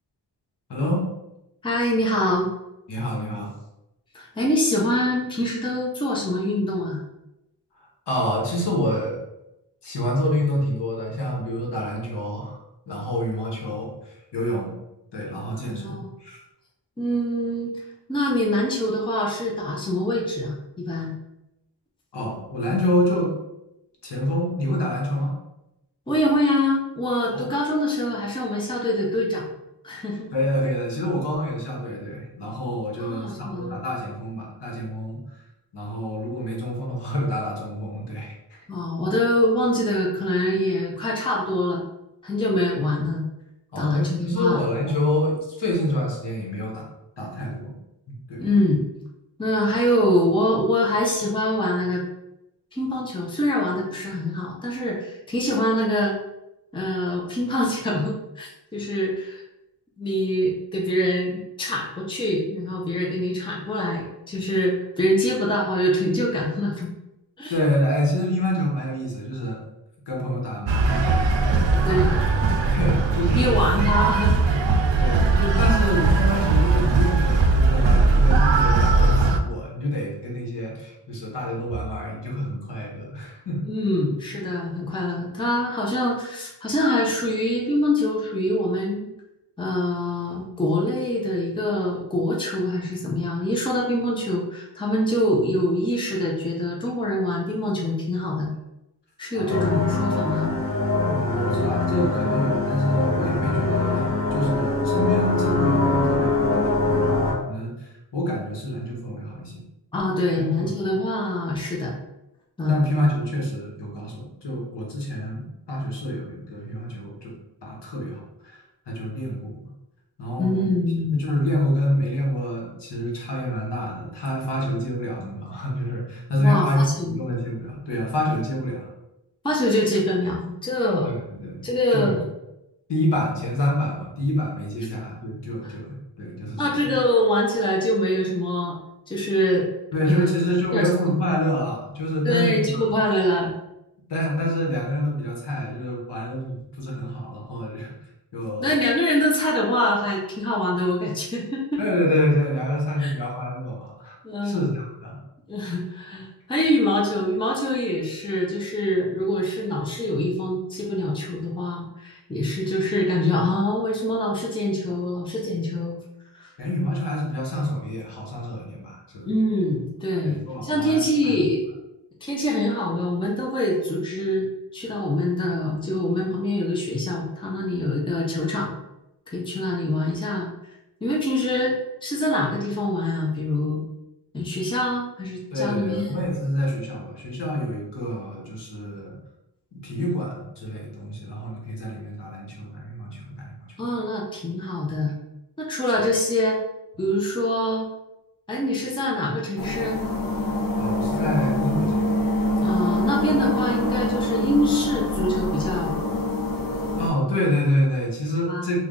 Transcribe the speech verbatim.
Hello，嗨，你好。你好，你好。哎，你喜欢平时都做什么运动啊？啊、其实我喜欢做的运动挺多的，像比如说打篮球，然后羽毛球、游泳，对，然后健身。哦，嗯，那你篮球的话是打什么位置啊？一般哦，我篮球就前锋，你会打篮球吗？我也会啊。我读哦，高中的时候还是我们校队的队长。可以的，可以的。其实我高中也是校队，对，然后我就啊，是吗？差不多打大前锋吧，大前锋，然后如果没中锋的话，就打打中锋，对。哦，我都忘记的，可能也快差不多了，很久没有玩了。打哦，篮球的话，其实我篮球最近这段时间也没有打打太多，嗯对。嗯，那还有我我还喜欢玩那个乒乓球，虽然玩的不是很好，但是挺喜欢那个呃乒乓球，就是你给别人铲过去，然后别人给你铲过来，就是别人接不到，好有成就感的那种。对对对，哎，其实乒乓球蛮有意思的，就是跟朋友打蛮开心的。对，对，就是，必玩它。对，就但是乒乓球如果你用的不够慢，你会不会两个人打不过？你就得跟那些就是大家都玩玩而已，就会很快乐。嗯，是的，很快乐。它好像好像还属于乒乓球，属于我们呃国内的一个国球还是怎么样？一说到乒乓球，他们就有意识的觉得中国人玩乒乓球挺好的，是有这种说法吗？我不知道这个可能有，但是我也没觉得，就是身边很少会有人特别火的打乒乓球，可能我感觉是篮球氛围好一些。啊，对，篮球的话是的，嗯，但乒乓球确实有高手，就我之前大学舍友有一个乒乓球就打得特别好，他就练过嘛，然后其实嗯，就是练过跟没练过其实差别蛮大的。他发球接不了，你知道吗？就是他是连哇，发球发球都能接不了，对呀、发球接不了。发球就接不了，这对对对，这就个。第一板前三板嘛，第一板没接下，就就就对，就是这样。那这个玩起来就没有什么，就是对，就其实就没有那么快乐了，就是但是对，就不快乐了。但但是两个人都比较菜，就是玩的不是很好，然后就那就两个人都菜的话，还挺好玩的，我感觉。对对对对，两个人菜就比较欢乐嘛，是这嗯，样的。还有羽毛球，羽毛球也是，就是如果是老是有一方接不了球的话，也是就是感觉啊，为什么老是捡球，老是捡球？感觉羽毛球还是比较上手一点，好上手一点吧，是不是？嗯，对，对，多网像天啊，拍子气天气很好的，我们都会组织去到我们的，就我们旁边有个学校，它那里有一个球场，可以去那里玩一下。你们平时是在哪个地方玩啊？比如嗯学校还是对对对，家里面？我也是在学校吧，学校有一个就是体育馆之类的东西，然后你可以在里面打篮球、打羽毛球、打羽毛球这哦，样。那挺好的。那除了这些，比如说，哎，你是在哪个城市？啊，我是在多伦多这边。啊、那边的话，应该就是英式足球比较哦，对对对对，其实这。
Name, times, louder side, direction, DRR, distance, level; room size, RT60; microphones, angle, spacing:
voice 1, 0.7-1.1 2.9-3.5 8.1-9.2 9.8-12.6 12.9-14.7 15.1-16.4 22.1-23.3 24.0-25.3 27.3-27.5 30.3-35.2 35.7-38.6 43.7-46.8 47.2-47.8 48.3-48.5 67.5-69.6 70.1-71.3 71.8-72.1 72.7-73.6 75.0-83.6 99.3-99.6 101.0-109.6 110.3-110.7 112.7-117.3 117.6-119.6 120.2-120.7 121.1-128.9 131.0-132.1 132.9-136.9 139.9-142.8 144.1-148.0 148.3-148.7 151.8-154.2 154.4-155.2 166.6-169.3 170.2-171.3 178.6-178.7 185.5-189.1 189.7-193.5 200.8-202.2 207.0-208.8, equal, 70° left, -2 dB, 1.1 m, -27 dB
voice 2, 1.6-2.5 4.1-7.0 15.7-16.1 17.0-17.8 18.1-21.1 26.1-29.5 29.8-30.3 33.0-33.8 38.7-41.8 42.2-43.3 43.8-44.6 48.4-48.8 49.4-52.0 52.7-56.2 56.7-59.4 60.0-66.9 67.4-67.5 71.8-72.3 73.3-74.4 74.9-75.2 83.7-89.1 89.6-98.5 99.2-100.5 109.9-111.9 112.6-112.8 120.4-121.2 126.4-127.2 129.4-131.1 131.6-132.2 135.6-135.7 136.6-138.7 139.1-139.7 140.0-140.3 140.7-140.8 142.2-143.5 148.6-151.8 153.0-153.1 154.2-154.6 155.5-166.0 166.3-166.5 169.3-171.6 172.2-174.5 174.7-178.7 179.3-180.5 181.0-183.9 184.3-186.2 193.8-195.1 195.6-196.6 197.0-197.9 198.5-200.0 202.6-206.0 208.5-208.7, left 1 dB, 10° left, -2 dB, 0.6 m, -24 dB
sound 1, 70.7-79.4, right 3 dB, 85° right, 0.5 m, -19 dB
sound 2, 99.5-107.3, left 3 dB, 30° left, 1.1 m, -23 dB
sound 3, 199.6-207.1, left 1 dB, 55° left, 0.7 m, -25 dB
3.2 x 2.4 x 3.7 m, 0.88 s
wide cardioid pair, 130°, 43 cm